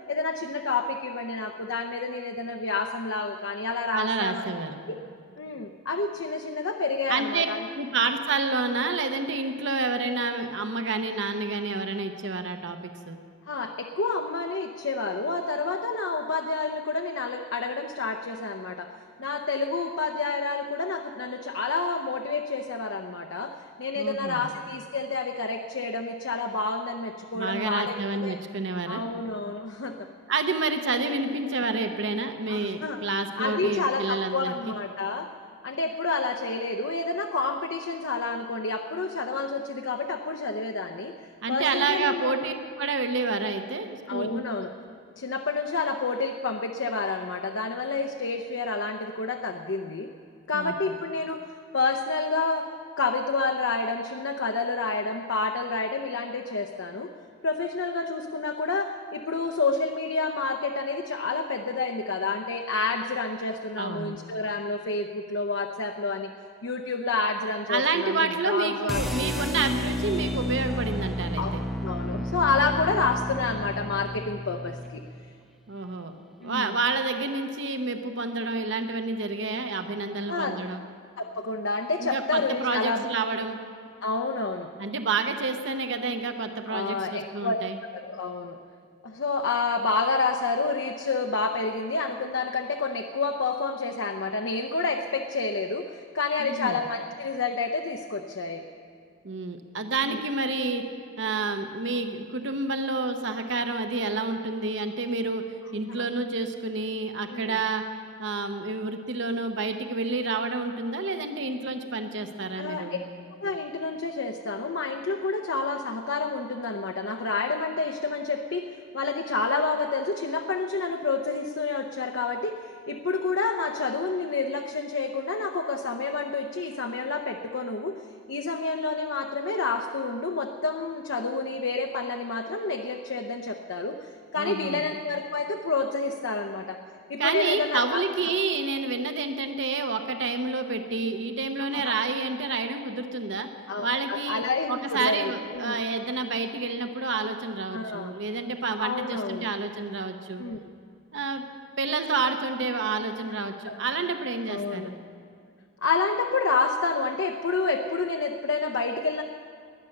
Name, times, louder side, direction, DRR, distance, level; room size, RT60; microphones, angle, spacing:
voice 1, 0.1-4.5 4.9-5.0 5.4-7.7 13.5-18.9 19.2-23.5 23.8-28.0 28.2-28.4 28.9-29.9 32.5-33.0 33.4-35.3 35.6-41.1 41.5-42.4 44.1-44.7 45.2-50.1 50.5-51.4 51.7-52.7 53.0-57.1 57.4-66.3 66.6-69.6 71.4-71.5 71.8-75.0 76.4-76.7 80.3-80.5 81.2-83.0 84.0-84.7 86.7-87.6 87.9-88.6 89.0-98.6 100.0-100.2 105.9-106.0 107.3-107.6 112.6-113.0 113.4-118.7 118.9-122.5 122.9-128.0 128.3-136.8 137.1-138.4 141.7-142.0 143.7-145.8 147.7-148.1 148.8-149.5 150.4-150.6 153.7-153.8 154.5-154.9 155.8-159.2, left 4 dB, 70° left, 4 dB, 0.7 m, -29 dB
voice 2, 3.9-4.8 7.1-7.5 7.7-12.8 13.1-13.2 23.9-24.5 27.3-29.0 30.3-34.5 41.4-44.4 50.5-50.7 63.8-64.2 67.7-71.6 75.7-76.1 76.4-80.8 82.0-83.6 84.8-87.8 96.4-96.8 99.2-100.8 101.2-105.4 105.7-107.8 108.2-113.0 134.4-134.8 137.2-143.5 143.8-144.4 144.7-150.4 151.1-151.4 151.8-154.9, right 3 dB, 65° right, 7 dB, 1.0 m, -29 dB
sound 1, 68.9-75.0, equal, ahead, 0.6 m, -32 dB
20.5 x 9.8 x 6.6 m, 2.2 s
head